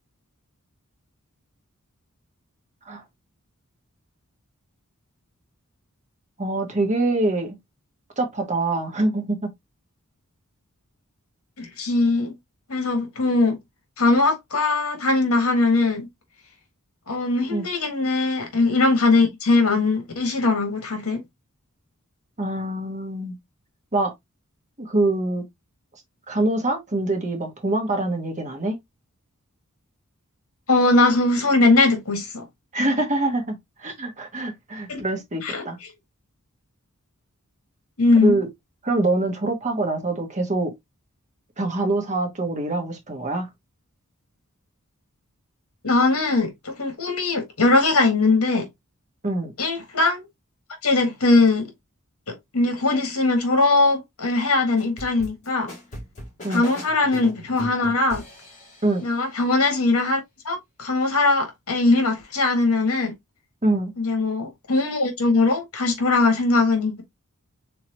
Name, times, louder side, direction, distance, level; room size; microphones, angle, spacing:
voice 1, 6.4-7.6 8.2-9.5 17.5-17.7 22.4-23.4 23.9-24.1 24.8-25.4 26.3-28.8 32.7-35.8 38.2-38.5 38.8-40.7 41.6-43.5 49.2-49.5 56.4-56.6 58.8-59.0 63.6-63.9, right 2 dB, 35° right, 1.3 m, -24 dB
voice 2, 11.6-12.3 12.7-13.6 14.0-16.1 17.1-21.2 30.7-32.5 34.9-35.0 35.4-35.7 38.0-38.4 45.8-48.7 49.6-50.3 50.8-51.7 52.3-55.7 56.5-58.2 59.0-60.2 60.4-63.1 64.0-67.0, left 3 dB, 70° left, 1.6 m, -20 dB
sound 1, 54.8-59.1, left 1 dB, 35° left, 3.0 m, -38 dB
4.5 x 3.8 x 2.8 m
head